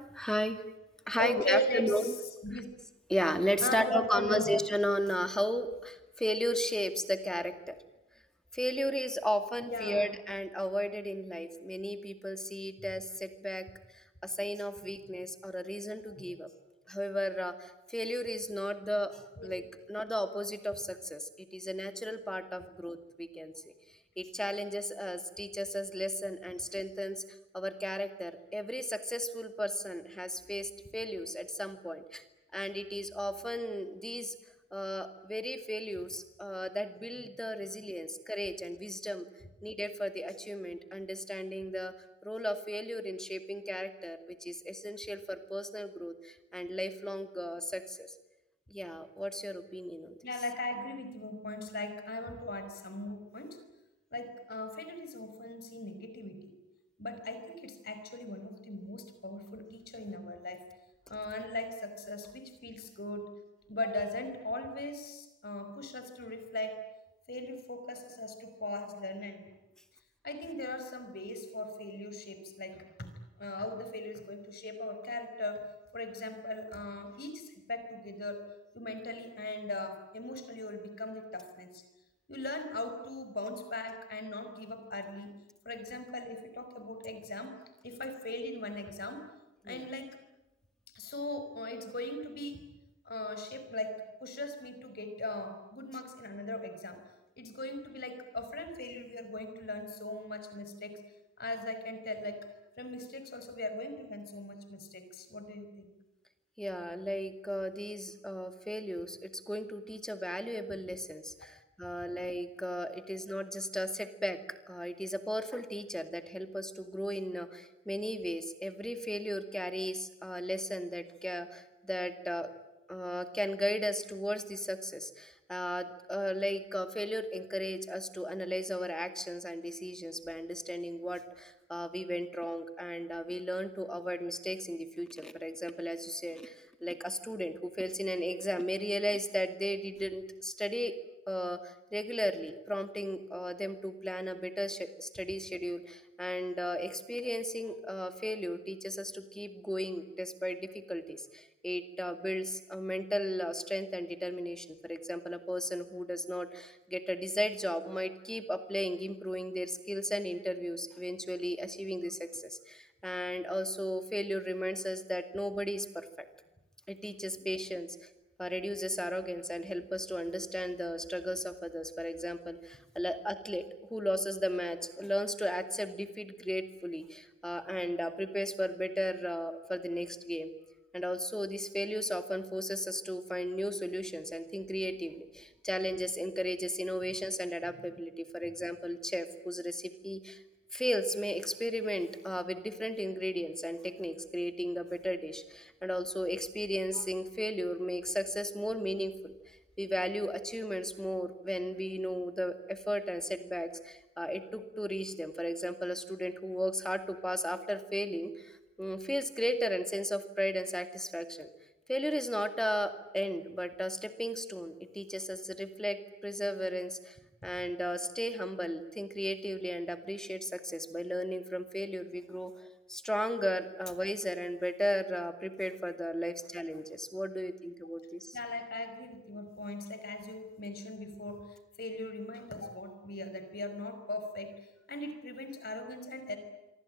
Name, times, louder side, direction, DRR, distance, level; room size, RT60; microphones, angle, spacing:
voice 1, 0.2-0.6 1.1-2.1 3.1-7.7 8.5-13.7 14.2-16.5 16.9-19.6 19.9-23.5 24.2-27.2 27.5-32.2 32.5-34.3 34.7-39.3 39.6-41.9 42.2-48.1 48.7-50.2 89.6-89.8 106.6-114.4 114.7-122.5 122.9-140.9 141.3-166.0 166.9-167.9 168.4-180.5 180.9-190.4 190.7-199.3 199.8-211.5 211.9-217.2 217.4-222.5 222.9-228.4, equal, 5° left, 8 dB, 2.2 m, -35 dB
voice 2, 1.2-2.6 3.6-4.5 9.6-10.1 12.8-12.9 15.1-15.2 16.0-16.3 19.4-19.5 19.7-19.8 37.2-37.3 50.2-53.6 54.1-56.5 57.0-60.6 61.1-63.2 63.7-66.7 67.3-69.5 70.2-73.1 73.4-75.6 75.9-78.4 78.7-81.8 82.3-85.3 85.7-87.6 87.8-89.2 89.6-90.1 91.0-92.6 93.1-93.9 94.2-97.0 97.4-101.0 101.4-102.4 102.8-105.9 117.4-117.5 167.3-167.5 187.6-187.9 188.4-188.5 228.3-231.4 231.8-234.5 234.9-236.4, left 1 dB, 55° left, 9 dB, 5.5 m, -39 dB
27.0 x 24.5 x 9.0 m, 0.96 s
head